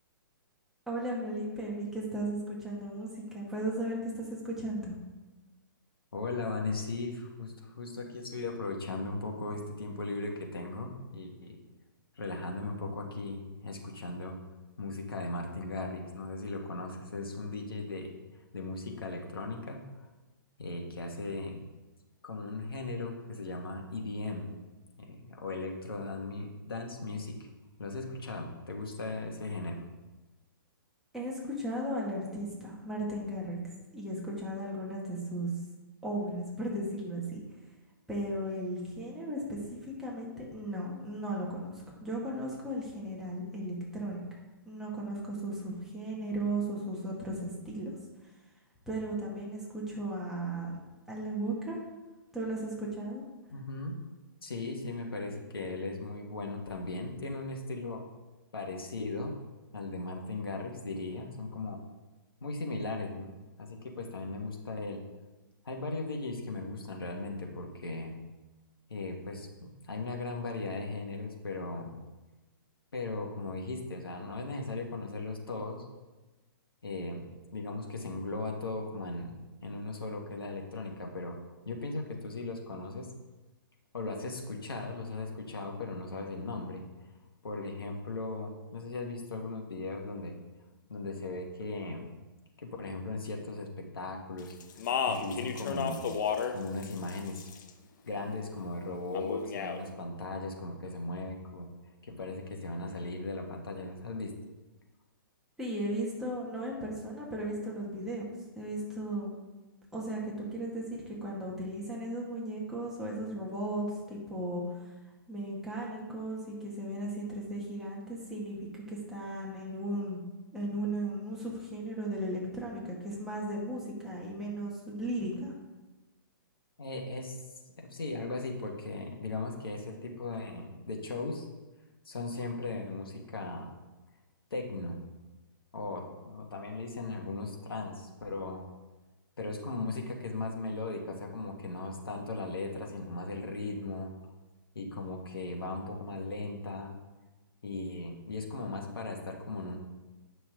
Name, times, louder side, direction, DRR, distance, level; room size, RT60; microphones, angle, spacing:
voice 1, 0.9-5.0 31.1-33.6 33.9-35.5 36.0-37.4 38.1-44.2 44.7-47.9 48.9-50.8 51.1-51.8 52.3-53.2 105.6-108.3 108.5-109.4 109.9-114.9 115.3-120.2 120.5-125.5, right 1 dB, 5° right, -5 dB, 2.0 m, -36 dB
voice 2, 6.1-11.6 12.2-14.4 14.8-18.2 18.5-19.8 20.6-21.6 22.2-24.5 25.0-27.4 27.8-29.8 53.5-53.9 54.4-58.0 58.5-59.4 59.7-61.8 62.4-63.3 63.6-65.0 65.6-68.2 68.9-71.9 72.9-75.8 76.8-77.2 77.5-81.4 81.6-83.1 83.9-86.8 87.4-90.3 90.9-92.1 92.6-94.5 95.1-96.1 96.5-97.5 98.0-101.7 102.0-104.3 126.8-127.4 127.8-131.5 132.0-133.7 134.5-135.0 135.7-138.6 139.4-144.1 144.7-146.9 147.6-149.8, left 3 dB, 85° left, 1 dB, 1.7 m, -37 dB
Speech, 94.6-96.5 96.8-97.7 99.1-99.8, left 6 dB, 55° left, 0.9 m, -32 dB
9.4 x 6.0 x 3.8 m, 1.1 s
hypercardioid pair, 135°, 12 cm